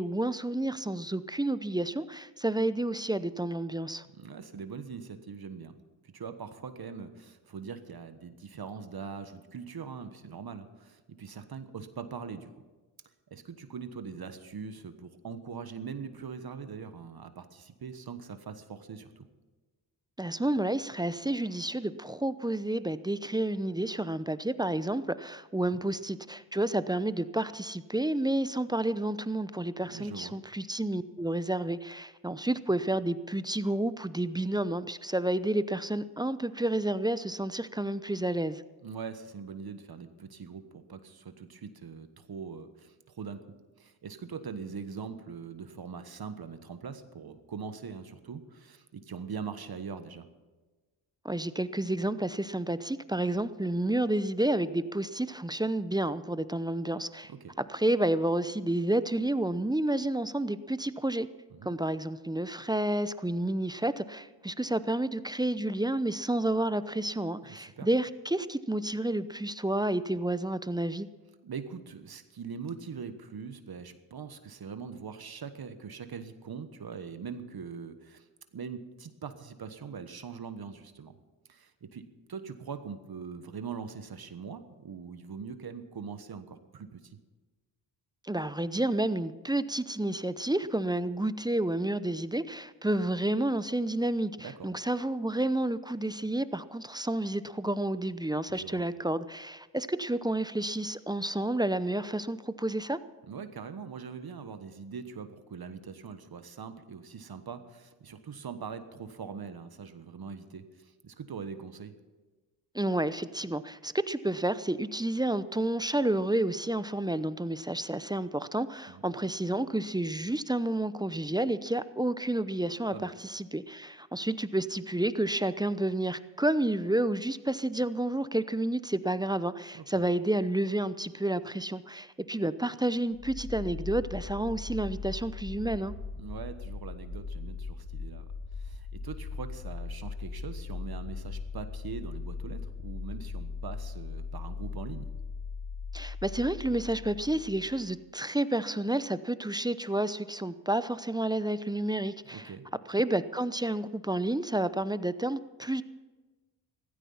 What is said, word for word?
ou un souvenir sans aucune obligation, ça va aider aussi à détendre l'ambiance. Ouais, c'est des bonnes initiatives, j'aime bien. Puis tu vois, parfois quand même, faut dire qu'il y a des différences d'âge ou de culture, hein, puis c'est normal, hein. Et puis certains osent pas parler du coup. Est-ce que tu connais toi des astuces pour encourager même les plus réservés d'ailleurs, hein, à participer sans que ça fasse forcer surtout? À ce moment-là, il serait assez judicieux de proposer bah, d'écrire une idée sur un papier, par exemple, ou un post-it. Tu vois, ça permet de participer, mais sans parler devant tout le monde pour les personnes Je qui sont vois. plus timides ou réservées. Et ensuite, vous pouvez faire des petits groupes ou des binômes, hein, puisque ça va aider les personnes un peu plus réservées à se sentir quand même plus à l'aise. Ouais, ça c'est une bonne idée de faire des petits groupes pour pas que ce soit tout de suite euh, trop, euh, trop d'un coup. Est-ce que toi tu as des exemples de formats simples à mettre en place pour commencer hein, surtout et qui ont bien marché ailleurs déjà? Ouais, j'ai quelques exemples assez sympathiques. Par exemple, le mur des idées avec des post-it fonctionne bien hein, pour détendre l'ambiance. Ok. Après, il va y avoir aussi des ateliers où on imagine ensemble des petits projets, Mhm. comme par exemple une fresque ou une mini-fête, puisque ça permet de créer du lien, mais sans avoir la pression, hein. Super. D'ailleurs, qu'est-ce qui te motiverait le plus, toi et tes voisins, à ton avis? Bah, écoute, ce qui les motiverait plus, bah, je pense que c'est vraiment de voir chaque a que chaque avis compte, tu vois? Et même que même une petite participation, bah, elle change l'ambiance justement. Et puis, toi, tu crois qu'on peut vraiment lancer ça chez moi ou il vaut mieux quand même commencer encore plus petit? Bah, à vrai dire, même une petite initiative, comme un goûter ou un mur des idées, peut vraiment lancer une dynamique. Donc D'accord, ça vaut vraiment le coup d'essayer, par contre, sans viser trop grand au début, hein, ça je je te vois. l'accorde. Est-ce que tu veux qu'on réfléchisse ensemble à la meilleure façon de proposer ça? Ouais, carrément. Moi, j'aimerais bien avoir des idées, tu vois, pour que l'invitation, elle soit simple et aussi sympa, et surtout sans paraître trop formelle, hein. Ça, je veux vraiment éviter. Est-ce que tu aurais des conseils? Ouais, effectivement. Ce que tu peux faire, c'est utiliser un ton chaleureux et aussi informel dans ton message. C'est assez important Mmh. en précisant que c'est juste un moment convivial et qu'il n'y a aucune obligation à Pas bête. participer. Ensuite, tu peux stipuler que chacun peut venir comme il veut ou juste passer dire bonjour quelques minutes, c'est pas grave, hein. Ça OK. va aider à lever un petit peu la pression. Et puis, bah, partager une petite anecdote, bah, ça rend aussi l'invitation plus humaine, hein. Ouais, toujours l'anecdote, j'aime bien toujours cette idée-là, ouais. Et toi, tu crois que ça change quelque chose si on met un message papier dans les boîtes aux lettres ou même si on passe, heu, par un groupe en ligne? Bah, c'est vrai que le message papier, c'est quelque chose de très personnel. Ça peut toucher, tu vois, ceux qui sont pas forcément à l'aise avec le numérique. OK. Après, bah, quand il y a un groupe en ligne, ça va permettre d'atteindre plus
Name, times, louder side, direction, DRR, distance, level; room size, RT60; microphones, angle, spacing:
voice 1, 0.0-4.1 20.2-38.6 51.2-57.3 57.6-61.3 61.6-71.1 88.2-103.0 112.7-135.9 145.9-152.5 152.9-155.8, right 1 dB, 10° right, 14 dB, 0.7 m, -30 dB
voice 2, 4.1-5.7 6.0-12.5 13.3-19.2 25.7-25.8 29.9-30.4 38.8-43.4 43.8-50.3 57.3-57.5 61.5-61.7 67.5-67.9 71.4-78.3 78.5-81.2 81.5-87.2 94.4-94.7 98.5-98.8 103.3-111.9 118.9-119.0 122.9-123.1 129.7-129.8 136.2-138.2 138.6-145.0 152.3-152.6, right 6 dB, 50° right, 9 dB, 1.4 m, -42 dB
sound 1, 133.1-147.9, left 4 dB, 85° left, 3.2 m, -39 dB
15.5 x 13.5 x 5.7 m, 1.2 s
supercardioid pair, 50°, 48 cm